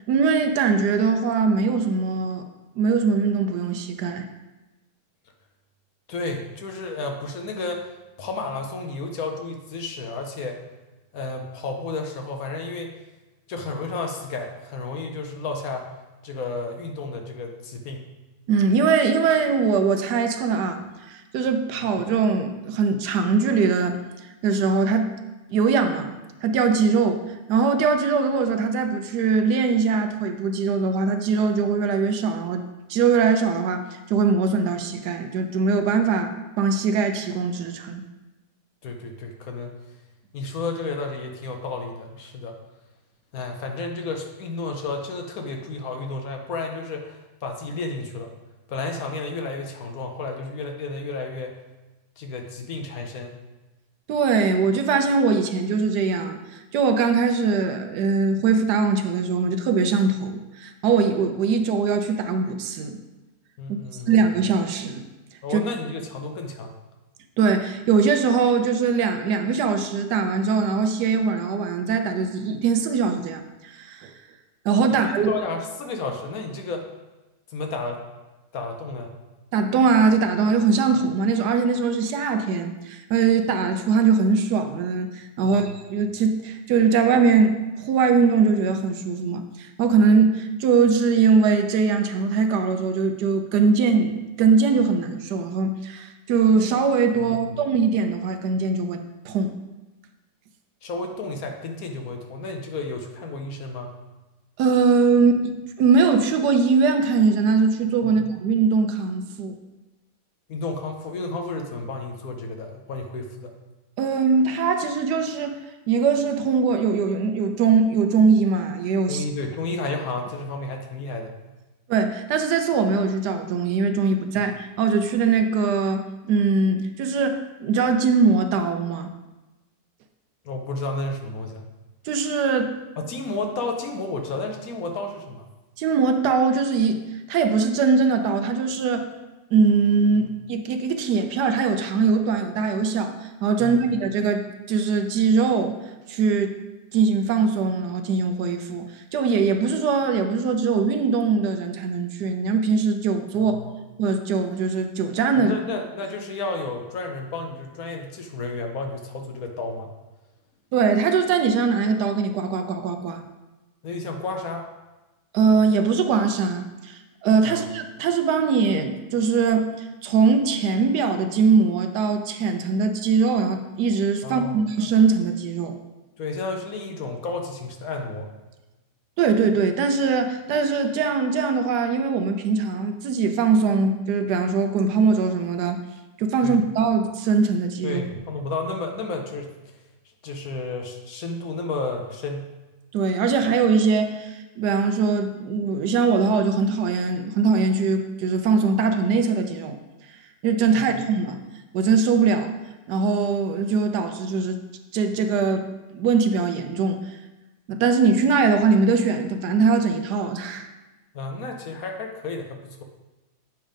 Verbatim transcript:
因为感觉的话，没有什么没有什么运动不用膝盖。对，就是呃，不是那个跑马拉松，你又就要注意姿势，而且呃，跑步的时候，反正因为就很容易伤到膝盖，很容易就是落下这个运动的这个疾病。嗯，因为因为我我猜测的啊，就是跑这种很长距离的的时候，他有氧嘛，他掉肌肉，然后掉肌肉，如果说他再不去练一下腿部肌肉的话，他肌肉就会越来越少，然后肌肉越来越少的话，就会磨损到膝盖，就就没有办法帮膝盖提供支撑。对对对，可能你说的这个倒是也挺有道理的，是的。哎，反正这个运动的时候真的特别注意好运动伤害，不然就是把自己练进去了。本来想练得越来越强壮，后来就是越来练得越来越这个疾病缠身。对，我就发现我以前就是这样，就我刚开始呃恢复打网球的时候嘛，就特别上头，然后我一我我一周要去打五次，嗯嗯。两个小时。就哦，那你这个强度更强。对，有些时候就是两两个小时打完之后，然后歇一会儿，然后晚上再打，就是一天四个小时这样。然后打一天到晚打四个小时，那你这个怎么打打得动呢？打洞啊，就打洞啊，就很上头嘛。那时候，而且那时候是夏天，呃，打出汗就很爽嗯，然后尤其就是在外面户外运动就觉得很舒服嘛。然后可能就是因为这样强度太高了之后，就就跟腱跟腱就很难受，然后就稍微多动一点的话，跟腱就会痛。稍微动一下跟腱就会痛，那你这个有去看过医生吗？嗯，没有去过医院看医生，但是去做过那种运动康复。运动康复，运动康复是怎么帮你做这个的，帮你恢复的？嗯，它其实就是一个是通过有有有有中有中医嘛，也有西。中医，对，中医感觉好像在这方面还挺厉害的。对，但是这次我没有去找中医，因为中医不在，然后我就去的那个，嗯，就是你知道筋膜刀吗？我不知道那是什么东西啊。就是啊，筋膜刀，筋膜我知道，但是筋膜刀是什么？筋膜刀，就是一，它也不是真正的刀，它就是嗯一一一个铁片儿，它有长有短，有大有小，然后针对你的这个就是肌肉去进行放松，然后进行恢复。就也也不是说也不是说只有运动的人才能去，你像平时久坐或者久就是久站的人。那那那就是要有专人帮你，就是专业的技术人员帮你去操作这个刀嘛。对，他就在你身上拿那个刀给你刮刮刮刮刮。那就像刮痧。呃，也不是刮痧，呃，它是它是帮你就是从浅表的筋膜到浅层的肌肉，然后一直放松到深层的肌肉。对，相当于是另一种高级形式的按摩。对对对，但是但是这样这样的话，因为我们平常自己放松，就是比方说滚泡沫轴什么的，就放松不嗯。到深层的肌肉。对，放松不到那么那么就是就是深度那么深。对，而且还有一些，比方说，嗯像我的话，我就很讨厌，很讨厌去就是放松大腿内侧的肌肉，因为真太痛了，我真受不了，然后就导致就是这这个问题比较严重。但是你去那里的话，你没得选，反正他要整一套。啊，那其实还还可以的，还不错。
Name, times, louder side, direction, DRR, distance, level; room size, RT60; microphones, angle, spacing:
voice 1, 0.1-2.4 2.8-4.3 18.5-24.0 24.4-25.1 25.5-26.1 26.4-27.2 27.5-32.6 32.9-33.8 34.1-38.0 54.1-63.0 63.7-63.8 64.1-65.0 65.5-65.6 67.4-74.1 74.6-75.3 79.5-99.5 104.6-109.6 114.0-115.6 115.9-119.2 121.9-129.1 132.1-132.8 135.8-137.0 137.3-139.1 139.5-145.7 146.1-146.6 146.9-153.6 154.0-155.5 160.7-163.2 165.3-175.8 179.2-185.8 186.2-188.0 192.9-199.8 200.4-201.4 201.7-202.6 202.9-204.6 204.9-205.7 205.9-207.0 207.7-210.7, right 5 dB, 75° right, 7 dB, 1.2 m, -21 dB
voice 2, 6.1-7.9 8.2-10.6 11.1-12.9 13.5-15.9 16.2-18.0 38.8-39.7 40.3-42.5 43.3-48.3 48.7-51.5 52.2-53.3 63.6-64.1 65.4-66.7 75.0-76.9 77.5-78.0 78.5-79.1 85.4-85.8 97.2-97.6 100.8-103.9 108.0-108.2 110.5-113.5 119.1-121.3 124.3-124.4 130.4-131.7 133.0-135.5 140.1-140.3 143.6-143.9 153.3-153.7 155.3-159.9 163.8-164.7 167.4-167.7 174.2-174.7 176.2-178.3 186.4-186.6 187.8-189.5 190.2-192.4 200.7-201.0 211.1-212.8, left 3 dB, 65° left, 3 dB, 1.1 m, -32 dB
8.1 x 3.5 x 5.0 m, 1.1 s
omnidirectional pair, 1.9 m